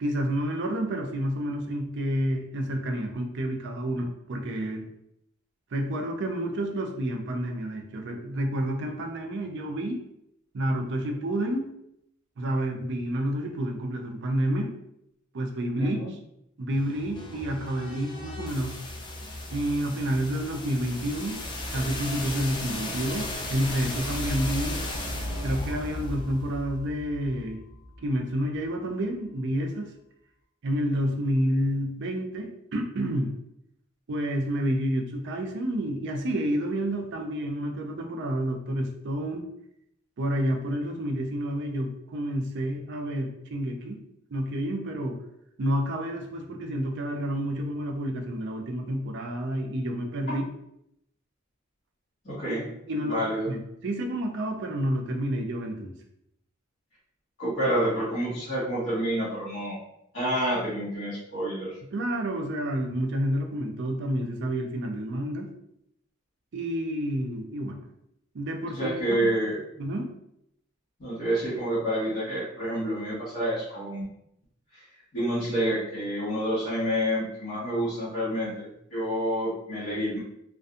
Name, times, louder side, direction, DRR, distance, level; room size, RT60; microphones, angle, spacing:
voice 1, 0.0-4.9 5.7-10.0 10.5-11.7 12.4-14.7 15.3-16.2 16.6-18.8 19.5-21.4 21.7-24.8 25.4-27.6 28.0-29.9 30.6-33.4 34.1-39.4 40.2-44.0 44.3-45.2 45.6-50.4 52.5-52.6 52.9-55.9 61.9-65.5 66.5-67.8 68.3-69.4 69.8-70.1, equal, 60° right, 3 dB, 0.4 m, -29 dB
voice 2, 15.8-16.1 50.3-50.4 52.2-52.6 53.0-53.5 57.4-59.8 60.1-61.7 68.7-69.6 71.0-74.0 74.7-74.8 75.1-80.2, equal, 40° left, -11 dB, 1.2 m, -28 dB
sound 1, 16.7-28.6, left 1 dB, 20° left, 0.4 m, -35 dB
2.5 x 2.2 x 2.4 m, 0.76 s
head